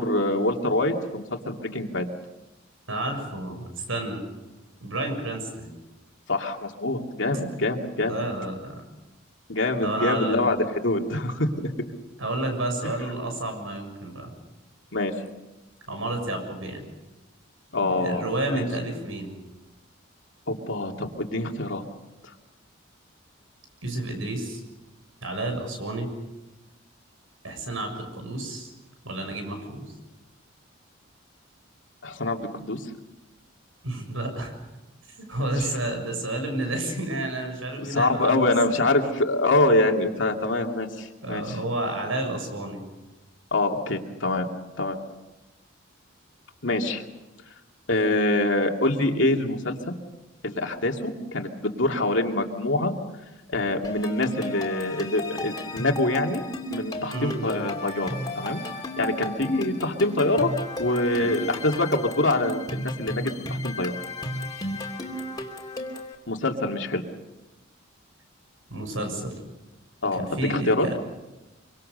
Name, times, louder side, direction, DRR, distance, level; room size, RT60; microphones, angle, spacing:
voice 1, 0.0-2.1 6.3-8.2 9.5-10.6 10.8-11.7 14.9-15.1 17.7-18.3 18.5-18.6 20.5-21.8 32.0-32.9 35.6-35.7 37.8-41.6 43.5-44.5 44.8-45.0 46.6-47.0 47.9-49.9 50.4-52.9 53.5-56.4 56.7-58.6 59.0-60.5 60.8-63.9 66.3-67.0 70.0-70.9, left 2 dB, 65° left, 2 dB, 2.5 m, -25 dB
voice 2, 2.9-4.2 4.8-5.7 8.0-8.8 9.8-10.4 12.2-14.3 15.9-16.8 17.8-19.3 23.8-24.6 25.2-26.1 27.4-28.7 29.0-29.9 33.8-34.5 35.3-38.4 38.7-38.9 41.2-42.8 57.1-57.4 61.2-61.4 68.7-69.3 70.1-70.9, right 1 dB, 80° right, 5 dB, 6.7 m, -30 dB
sound 1, 53.8-66.1, left 1 dB, 20° left, 2.9 m, -34 dB
25.5 x 24.5 x 6.8 m, 1.0 s
head